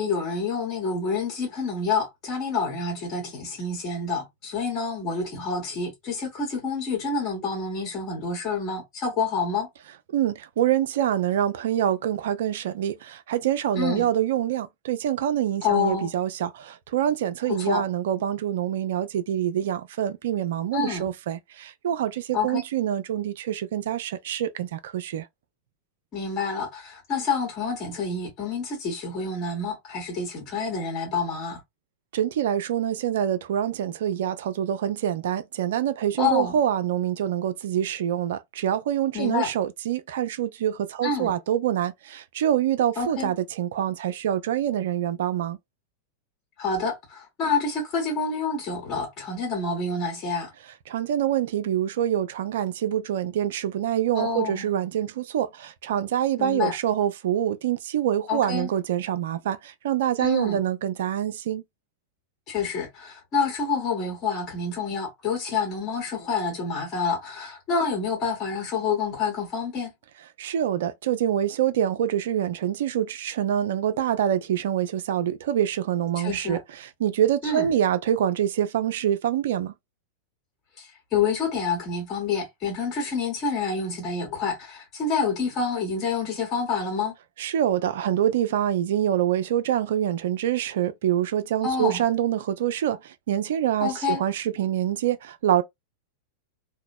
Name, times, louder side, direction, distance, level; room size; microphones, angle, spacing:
voice 1, 0.0-9.7 13.8-14.1 15.6-16.1 17.5-17.8 20.7-21.1 22.3-22.6 26.1-31.6 36.2-36.5 39.1-39.5 41.0-41.3 43.0-43.3 46.6-50.5 54.2-54.7 56.4-56.7 58.3-58.7 60.2-60.6 62.5-69.9 76.1-76.6 77.4-77.7 80.8-87.1 91.6-92.1 93.8-94.2, left 4 dB, 35° left, 1.1 m, -28 dB
voice 2, 10.1-25.3 32.1-45.6 50.9-61.6 70.4-79.7 87.4-95.6, right 10 dB, 55° right, 0.3 m, -25 dB
2.9 x 2.1 x 2.5 m
figure-of-eight pair, 90°, 0 cm